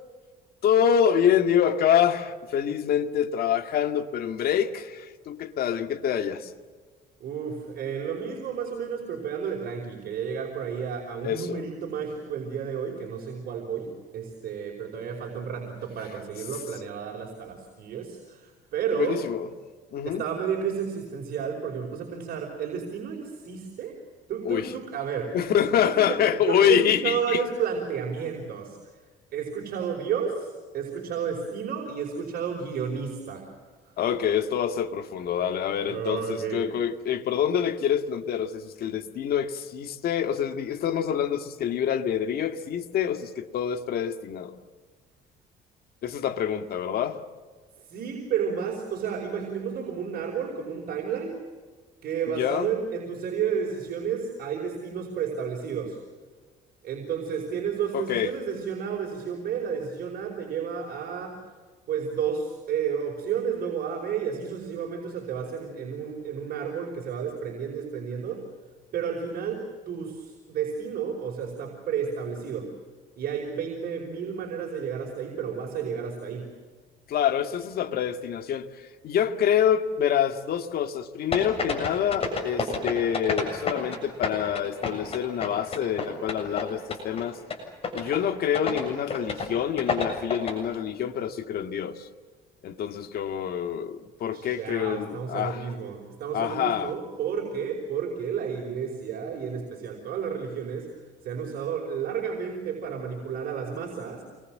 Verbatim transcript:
Todo bien, Diego, acá felizmente trabajando, pero en break. ¿Tú qué tal? ¿En qué te hallas? Uf, eh, lo mismo más o menos, pero pegándole tranqui. Quería llegar por ahí a, a un Eso. numerito mágico el día de hoy, que no sé en cuál voy, este, pero todavía me falta un ratito para conseguirlo. Planeaba darle hasta las diez, pero Buenísimo. estaba Ujú. medio en crisis existencial porque me puse a pensar, ¿el destino existe? Tú, tú, Uy. tú, a ver, he escuchado varios Uy. planteamientos. He escuchado Dios, he escuchado destino y he escuchado guionista. Ok, esto va a ser profundo, dale. A ver, entonces, ¿cu- Ok. cu- eh, ¿por dónde le quieres plantear? O sea, si es que el destino existe, o sea, di- estamos hablando de si es que el libre albedrío existe o si es que todo es predestinado. Esa es la pregunta, ¿verdad? Sí, pero más, o sea, imaginémoslo como un árbol, como un timeline, que basado ¿Ya? en, en tu serie de decisiones hay destinos preestablecidos. Entonces, tienes dos Ok, decisiones, decisión A o decisión B. La decisión A te lleva a, pues, dos eh, opciones, luego A, B, y así sucesivamente, o sea, te vas en, en un, en un árbol que se va desprendiendo y desprendiendo, pero al final tu destino, o sea, está preestablecido. Y hay veinte mil maneras de llegar hasta ahí, pero vas a llegar hasta ahí. claro, eso, esa es la predestinación. Yo creo, verás, dos cosas. Primero que nada, este, solamente para establecer una base de la cual hablar de estos temas, yo no creo en ninguna religión, yo no me afilio a ninguna religión, pero sí creo en Dios. Entonces, como, ¿por qué creo Ya, en...? estamos en lo Ah, mismo. Estamos en lo ajá. mismo porque, porque la iglesia y en especial todas las religiones se han usado largamente para manipular a las masas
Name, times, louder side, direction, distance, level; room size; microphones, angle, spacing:
voice 1, 0.6-6.5 11.2-11.7 19.0-19.5 19.9-20.2 24.4-24.7 25.3-27.4 34.0-44.6 46.0-47.2 52.3-52.7 57.9-58.3 77.1-87.4 87.9-92.1 92.6-95.7 96.3-96.9, left 9 dB, 65° left, 2.0 m, -26 dB
voice 2, 7.2-19.2 20.1-23.9 24.3-25.4 25.7-26.2 26.5-28.8 29.3-33.5 35.9-36.7 47.9-51.4 52.0-56.0 56.8-61.4 61.9-68.4 68.9-72.7 73.2-76.5 94.3-100.9 101.2-104.2, right 7 dB, 60° right, 5.3 m, -31 dB
sound 1, 81.3-84.0 84.2-86.6 86.9-87.2 87.5-87.6 87.8-88.2 88.5-88.8 89.1-89.5 89.8-90.5, left 4 dB, 35° left, 7.3 m, -28 dB
28.5 x 22.0 x 7.6 m
cardioid pair, 110°, 17 cm